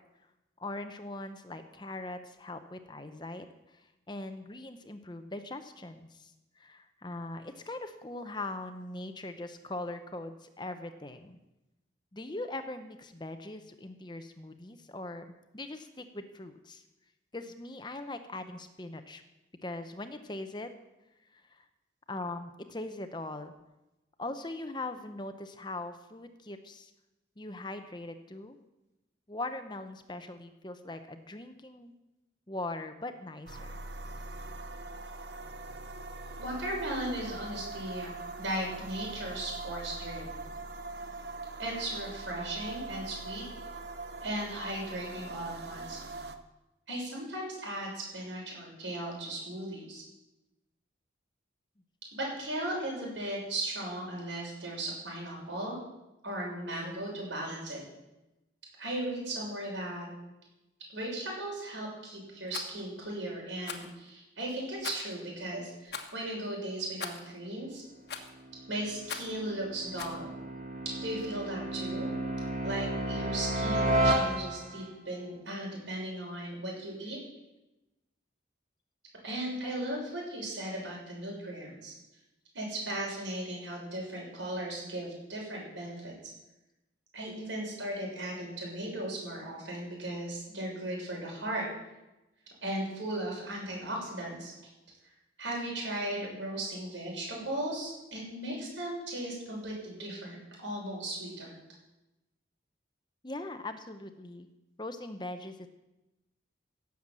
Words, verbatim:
Orange ones, like carrots, help with eyesight, and greens improve digestions. Uh, it's kind of cool how nature just color codes everything. Do you ever mix veggies into your smoothies or do you just stick with fruits? Because me, I like adding spinach because when you taste it, um, it tastes it all. Also, you have noticed how fruit keeps you hydrated too. Watermelon, especially, feels like a drinking water but nicer. Watermelon is honestly like nature's sports drink. It's refreshing and sweet and hydrating all at once. I sometimes add spinach or kale to smoothies, but kale is a bit strong unless there's a pineapple or mango to balance it. I read somewhere that vegetables help keep your skin clear, and I think it's true because when I go days without greens, my skin looks dull. Do you feel that too? Like your skin changes deep uh, depending on what you eat? And I love what you said about the nutrients. It's fascinating how different colors give different benefits. I even started adding tomatoes more often because they're good for the heart and full of antioxidants. Have you tried roasting vegetables? It makes them taste completely different, almost sweeter. Yeah, absolutely. Roasting veggies is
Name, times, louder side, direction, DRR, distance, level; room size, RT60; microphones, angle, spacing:
voice 1, 0.6-11.4 12.1-15.3 15.5-16.8 17.3-19.2 19.6-20.7 21.3-21.6 22.1-23.5 24.2-26.9 27.4-28.6 29.3-31.9 32.5-33.7 103.2-104.5 104.8-105.7, left 2 dB, 25° left, 9 dB, 0.8 m, -41 dB
sound 1, 33.5-46.4, right 2 dB, 60° right, 0.9 m, -42 dB
voice 2, 36.4-38.1 38.4-40.3 41.6-43.4 44.2-46.0 46.9-50.0 52.1-55.8 56.2-57.8 58.8-60.1 60.9-67.8 68.7-70.3 70.8-72.1 72.6-77.2 79.2-81.9 82.5-86.3 87.1-91.6 92.6-94.5 95.4-101.5, right 1 dB, 80° right, -2 dB, 6.7 m, -37 dB
Rattle, 62.5-62.7 63.6-63.9 64.8-65.2 65.9-66.1 67.0-67.3 68.1-68.4 69.1-69.4 70.0-70.2, left 5 dB, 60° left, 1.4 m, -40 dB
sound 2, 68.5-74.9, right 1 dB, 45° right, 2.2 m, -32 dB
17.0 x 7.3 x 7.5 m, 0.98 s
head